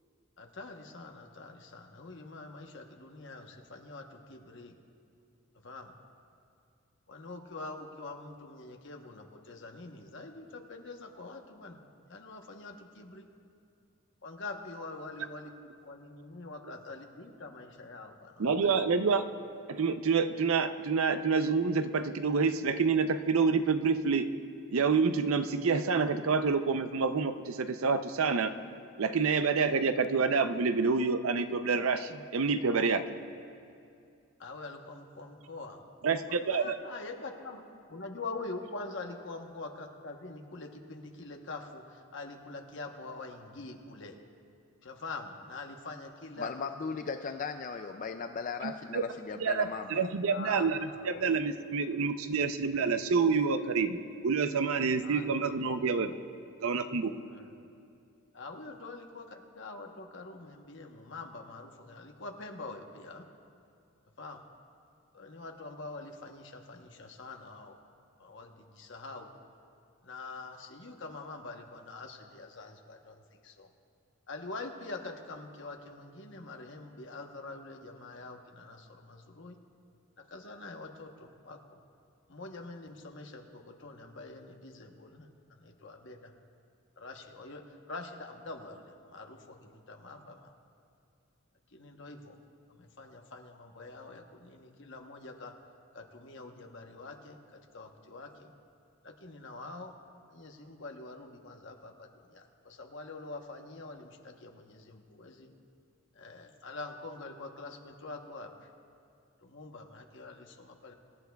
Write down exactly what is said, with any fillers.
Hatari sana, hatari sana. Huyu maisha ya kidunia usifanyie watu kibri. Unafahamu? Kwani ukiwa ukiwa mtu mnyenyekevu unapoteza nini? Zaidi utapendeza kwa watu bwana. Yaani wafanyia watu kibri. Wangapi wali wali wanini wakathalibika maisha yao bwana. Najua najua tuna tuna tunazungumza tupate kidogo hisi, lakini nataka kidogo nipe briefly ya huyu mtu. Tunamsikia sana katika watu waliokuwa wamevuma vuma kutesa tesa watu sana, lakini yeye baadaye akaja katiwa adabu vile vile. Huyu anaitwa Abdul Rashid. Hem, nipe habari yake. Awe alikuwa mkuu wa mkoa. Rashid, ah, yeka unajua huyu kwanza alikuwa mkuu wa kaskazini kule kipindi kile kafu alikula kiapo hawaingii kule. Shafahamu, na alifanya kila Al-Mamduni kachanganya huyo baina Abdul Rashid na Rashid Abdalla mama. Rashid Abdalla, Rashid Abdalla nimekusudia Rashid Abdalla, sio huyu wa karibu. Ule wa zamani enzi ambazo tunaongea wewe. Kama unakumbuka. Ah, huyo ndo alikuwa katika watu wa Karume M B M, mamba maarufu kana. Alikuwa Pemba huyo pia. Shafahamu. Ni watu ambao walifanyisha fanyisha sana hao. Wakijisahau. Na sijui kama mamba alikuwa na asili ya Zanzibar, I don't think so. Aliwahi pia katika mke wake mwingine marehemu Bi Adhra, yule jamaa yao kina Nasor Mazrui, na kazaa naye watoto wako. Mmoja mimi nilimsomesha Kokotoni ambaye ni disabled, anaitwa Abeda Rashid. Huyo Rashid Abdallah yule maarufu akikuita mamba. Lakini ndio hivyo, wamefanya fanya mambo yao ya kunini, kila mmoja ka, katumia ujabari wake katika wakati wake, lakini na wao Mwenyezi Mungu aliwarudi kwanza hapa hapa duniani, kwa sababu wale waliowafanyia walimshtakia Mwenyezi Mungu. Wezi eh, Ala Nkonga alikuwa classmate wako wapi? Tumumba maana alisoma pale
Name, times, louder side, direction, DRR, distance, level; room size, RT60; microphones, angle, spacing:
voice 1, 0.4-4.7 5.6-5.9 7.1-11.8 12.1-13.2 14.2-18.8 34.4-37.6 37.9-44.2 44.8-46.9 50.3-51.2 55.0-55.7 57.2-57.7 58.3-63.3 64.2-64.4 65.1-67.8 68.2-69.3 70.0-73.7 74.3-79.6 80.2-81.8 82.3-86.3 87.0-90.5 91.7-92.3 92.8-95.5 95.9-98.5 99.0-99.9 100.3-105.5 106.2-108.5 109.4-110.9, left 3 dB, 55° left, 3 dB, 1.0 m, -45 dB
voice 2, 18.4-19.2 19.7-24.3 24.7-28.5 29.0-33.0 36.0-36.8 48.6-49.0 49.4-56.1 56.6-57.2, right 5 dB, 70° right, 9 dB, 0.5 m, -28 dB
voice 3, 46.4-50.1, left 5 dB, 35° left, 7 dB, 0.3 m, -37 dB
24.5 x 11.5 x 2.3 m, 2.5 s
head